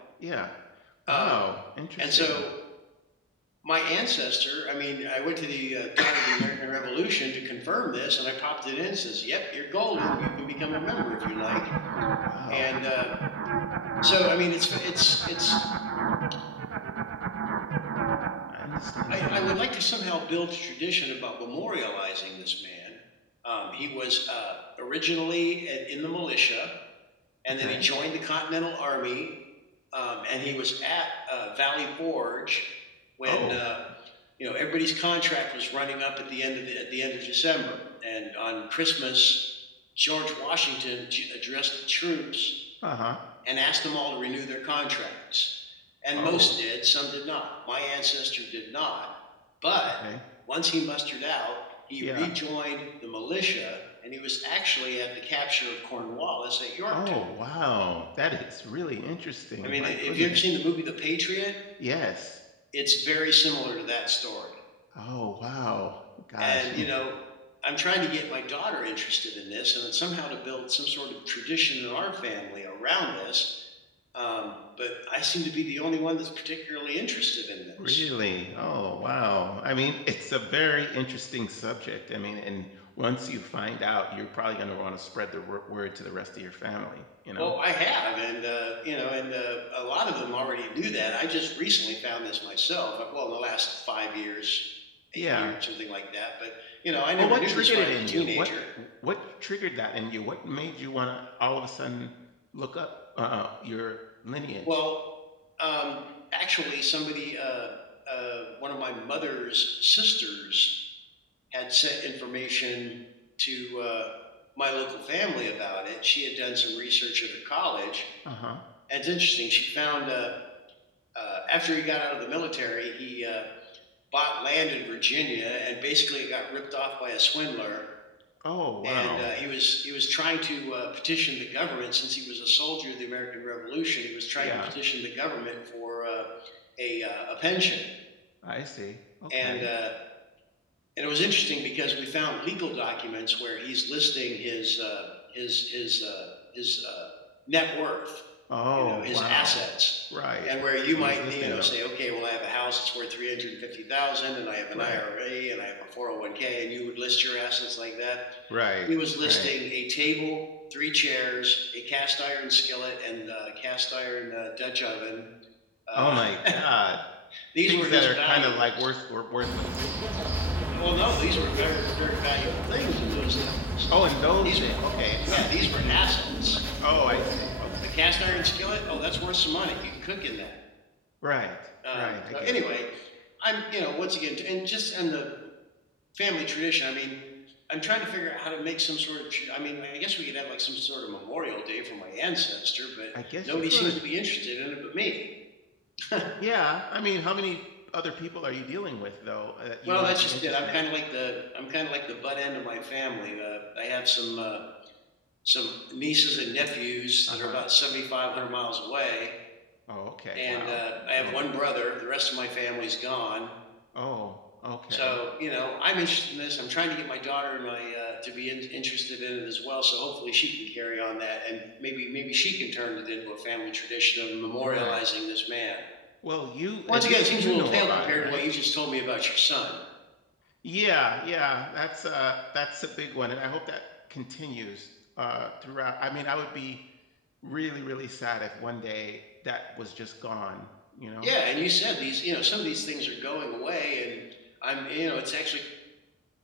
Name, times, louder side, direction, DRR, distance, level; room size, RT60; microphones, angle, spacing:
voice 1, 0.2-0.5 1.1-2.3 6.0-6.6 12.3-12.7 18.5-19.6 27.6-27.9 33.2-33.6 42.8-43.2 46.1-46.5 50.0-50.2 52.0-52.3 56.9-60.4 61.8-62.4 64.9-66.0 66.3-66.9 77.8-87.5 95.2-95.6 96.9-98.5 98.8-102.1 102.5-102.9 103.2-104.0 104.2-104.8 118.3-118.6 128.4-129.3 134.4-134.7 138.4-139.7 148.5-149.6 150.1-150.5 151.0-151.7 154.7-155.0 158.5-158.9 159.2-159.5 165.9-167.0 167.7-169.8 173.9-176.0 176.8-178.0 181.2-181.6 181.9-182.6 193.1-193.9 196.4-197.6 197.9-200.4 200.6-200.8 207.3-207.6 209.9-210.8 211.2-211.4 213.9-214.3 214.6-215.2 224.6-225.0 226.2-228.4 230.6-233.8 234.1-234.9 235.2-236.8 237.4-240.7 240.9-241.3, left 4 dB, 70° left, 7 dB, 0.6 m, -30 dB
voice 2, 1.1-1.4 2.0-2.5 3.6-11.7 12.5-13.1 14.0-15.6 19.1-23.0 23.4-26.7 27.4-29.3 29.9-32.6 33.2-34.1 34.4-39.4 40.0-42.6 43.5-45.5 46.0-49.1 49.6-50.0 50.5-51.6 51.9-57.2 59.6-61.6 62.7-64.5 66.4-67.1 67.6-73.5 74.1-78.1 87.4-94.7 95.1-98.7 104.7-105.0 105.6-106.0 106.3-107.7 108.1-110.7 111.5-113.0 113.4-114.1 114.6-118.1 118.9-120.3 121.1-123.5 123.7-123.8 124.1-127.8 128.8-137.8 139.3-139.9 141.0-146.3 146.5-147.2 147.5-148.2 148.8-158.6 158.9-160.4 160.7-165.2 165.9-166.5 167.3-168.5 168.8-168.9 170.7-173.9 174.5-174.7 175.3-176.6 177.9-180.6 181.8-183.1 183.4-185.3 186.1-187.1 187.7-195.3 196.0-196.3 199.9-204.6 205.4-209.3 210.4-213.5 214.9-225.8 226.9-229.8 241.2-244.2 244.6-245.6, left 3 dB, 40° left, 1 dB, 1.9 m, -29 dB
sound 1, 9.9-19.6, right 7 dB, 85° right, 0.4 m, -31 dB
sound 2, 169.4-180.5, right 1 dB, 10° right, 0.9 m, -31 dB
27.5 x 11.0 x 2.9 m, 1.1 s
head